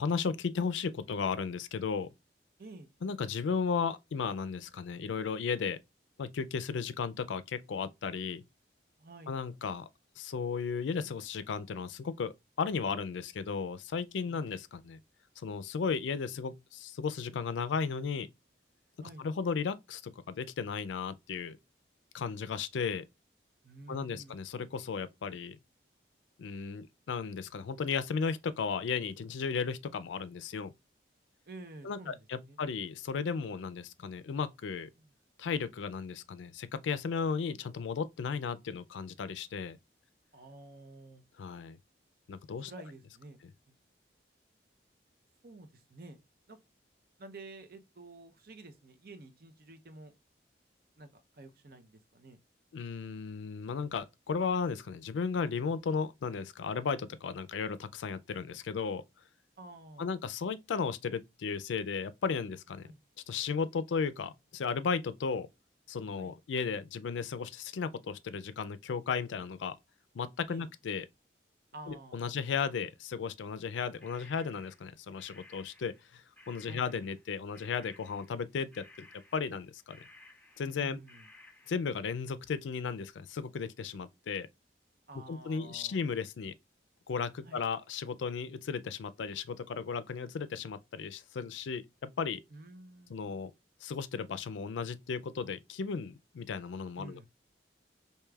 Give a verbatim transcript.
話を聞いて欲しいことがあるんですけど、ええ。ま、なんか自分は今なんですかね、いろいろ家で、ま、休憩する時間とかは結構あったり、ま、はい。なんか、そういう家で過ごす時間っていうのはすごくあるにはあるんですけど、最近なんですかね、そのすごい家ですご過ごす時間が長いのに、なんかはい。それほどリラックスとかができてないなっていう感じがして、うーま、なんですかん。ね、それこそやっぱり、うーん、なんですかね、ほんとに休みの日とかは家にいちにち中いれる日とかもあるんですよ。ええ、そうなんなんかやっですね。ぱりそれでもなんですかね、うまく体力がなんですかね、せっかく休みなのにちゃんと戻ってないなっていうのを感じたりして、ああ、はい。なんかどうした辛いらいいんですかですね。ね。そうですね。ななんで、えっと、不思議ですね。家に一日中いても、なんか回復しないんですかね？うーん、ま、なんか、これはなんですかね、自分がリモートのなんですか、アルバイトとかはなんか色々たくさんやってるんですけど、あま、なんあ、かそういったのをしてるっていうせいで、やっぱりなんですかね、はい。ちょっと仕事というか、そういうアルバイトと、そはい。の家で自分で過ごして好きなことをしてる時間の境界みたいなのが全くなええ。くて、で、同じああ、部屋で過ごして、同じ部屋で同じ部屋でなんですかね、その仕事をして、同じ部屋はい。で寝て、同じ部屋でご飯を食べてってやってると、やっぱりなんですかね、全うー然、ん。全部が連続的になんですかね、すごくできてしまって、あもうほんとにシームあ、レスに娯楽はい。から仕事に移れてしまったり、仕事から娯楽に移れてしまったりするし、やっぱりうーん。その、過ごしてる場所もおんなじっていうことで、気分みたいなものもあるのええ。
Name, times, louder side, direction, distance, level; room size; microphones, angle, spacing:
voice 1, 0.0-2.1 3.0-5.8 6.2-8.4 9.3-9.9 10.2-15.0 15.4-18.3 19.2-21.6 22.1-23.0 23.9-25.6 26.4-30.7 31.8-34.9 35.4-39.8 41.4-41.8 42.3-42.7 52.7-59.0 60.0-62.9 63.3-65.5 65.9-69.8 70.1-71.1 71.9-79.1 79.3-80.0 80.6-81.0 81.7-84.5 85.3-86.5 87.1-92.4 93.1-93.5 93.8-97.3, left 5 dB, 85° left, 0.4 m, -35 dB
voice 2, 9.0-9.3 14.3-14.5 19.0-19.3 23.6-24.4 31.5-32.6 35.0-35.1 40.3-41.2 42.7-43.4 43.7-43.8 45.4-46.2 46.5-46.6 47.2-50.1 51.0-52.4 59.6-60.1 62.8-63.0 66.2-66.4 70.5-70.7 71.7-72.4 76.7-76.9 80.8-81.3 85.1-86.0 87.5-87.6 92.5-93.4 97.0-97.3, right 2 dB, 55° right, 0.6 m, -50 dB
sound 1, 74.0-76.1 76.4-82.0, left 2 dB, 10° left, 0.4 m, -57 dB
4.8 x 2.8 x 2.3 m
head